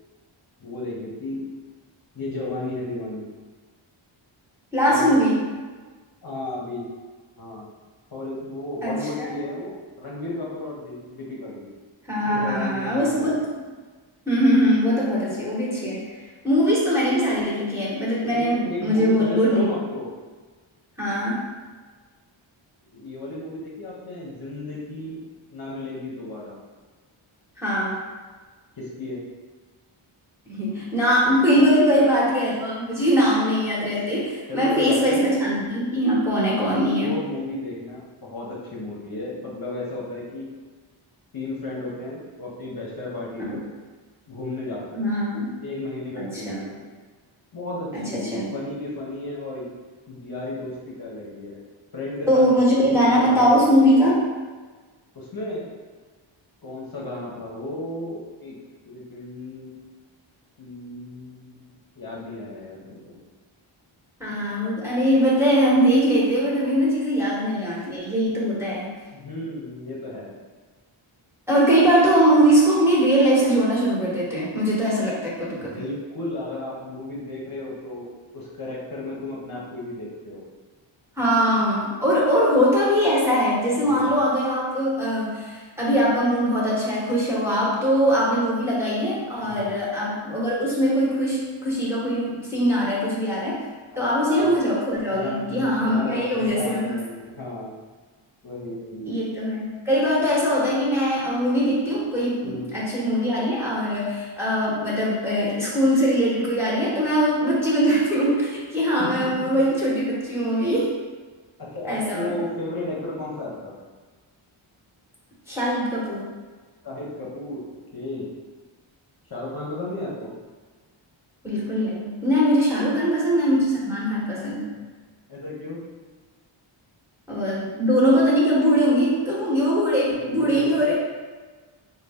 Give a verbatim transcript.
बोलेगी कि ये जवानी है दीवानी। लास्ट मूवी हाँ अभी हाँ और वो अच्छा रणबीर कपूर और दीपिका हाँ हाँ उसको हम्म वो तो बहुत अच्छी वो भी अच्छी है। मूवीज तो मैंने भी सारी देख रखी है मतलब मैंने मुझे वो बोल हाँ ये वाली मूवी देखी आपने जिंदगी ना मिलेगी दोबारा। हाँ किसकी है नाम कोई कोई कोई बात है मुझे नाम नहीं याद रहते मैं फेस वैसे पहचानती हूँ कि यहाँ कौन है कौन नहीं है। वो मूवी देखना बहुत अच्छी मूवी है मतलब ऐसा होता है कि तीन फ्रेंड होते हैं वो अपनी बैचलर पार्टी में घूमने जाते हैं हाँ एक महीने का अच्छा बहुत अच्छी अच्छा अच्छा फनी भी फनी है और यारी दोस्ती कर रही है फ्रेंड के तो साथ। मुझे कोई गाना बताओ उस मूवी का। उसमें कौन सा गाना था वो एक सेकंड याद नहीं आ रहा है यार मेरे को। हाँ अरे पता है हम देख लेते हैं बट अभी ना चीजें याद नहीं आती है यही तो होता है। हम्म ये तो है। और कई बार तो हम मूवीज को अपनी रियल लाइफ से जोड़ना शुरू कर देते हैं मुझे तो ऐसा लगता है कभी कभी। बिल्कुल अगर आप मूवी देख रहे हो तो उस करेक्टर में तुम अपने आप को भी देखते हो। हाँ और और होता भी ऐसा है जैसे मान लो अगर आप अ, अभी आपका मूड बहुत अच्छा है खुश हो आप तो आपने मूवी लगाई है और आप अगर उसमें कोई खुश खुशी का कोई सीन आ रहा है कुछ भी आ रहा है तो आप उसे खो जाओ खो जाओगे कि हाँ हम मैं ही हूँ जैसे मैं खुश। हाँ वही वही। ये तो है कई बार तो ऐसा होता है कि मैं मूवी देखती हूँ कोई हम्म अच्छी मूवी आ रही है और अ, मतलब स्कूल से रिलेटेड कोई आ रही है तो मैं बच्ची बन जाती हूँ कि हाँ मैं वही छोटी बच्ची हूँ अभी अच्छा ऐसा आपको होता है। फेवरेट एक्टर कौन सा है आपका। शाहिद कपूर। शाहिद कपूर ओके शाहरुख खान पसंद नहीं आपको। बिल्कुल नहीं ना मुझे शाहरुख खान पसंद ना मुझे सलमान खान पसंद। ऐसा क्यों। और दोनों पता नहीं कब बूढ़े होंगे कब होंगे वो बूढ़े बूढ़े ही हो रहे।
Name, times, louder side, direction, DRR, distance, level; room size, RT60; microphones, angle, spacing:
voice 1, 0.6-1.5 2.1-3.3 4.9-5.1 6.2-6.8 7.4-7.7 8.1-11.7 12.3-13.3 18.3-20.1 22.9-25.2 25.5-26.6 28.8-29.2 31.6-32.0 34.5-35.3 36.6-40.5 41.3-43.6 44.3-45.2 45.6-46.9 47.5-49.7 50.1-51.6 51.9-52.5 53.1-53.9 55.1-55.8 56.6-58.6 58.9-59.7 60.6-61.7 62.0-63.2 69.1-70.3 75.6-80.5 83.8-84.2 89.5-89.8 93.9-94.5 95.1-97.8 98.4-99.1 102.4-102.7 109.0-109.3 111.6-113.7 116.8-118.3 119.3-120.3 125.3-125.8 130.2-130.9, left 1 dB, 45° left, -5 dB, 0.8 m, -33 dB
voice 2, 4.7-5.4 8.8-9.3 12.1-13.5 14.3-16.0 16.4-19.7 21.0-21.5 27.6-28.0 30.5-37.1 43.5-43.6 44.9-45.5 46.2-46.7 47.9-48.5 52.3-54.2 64.2-68.9 71.5-75.7 81.2-93.6 94.0-97.0 99.1-110.9 111.9-112.3 115.5-116.3 121.4-124.7 127.3-130.9, equal, 5° right, -7 dB, 1.1 m, -21 dB
3.9 x 2.3 x 3.5 m, 1.4 s
wide cardioid pair, 95°, 50 cm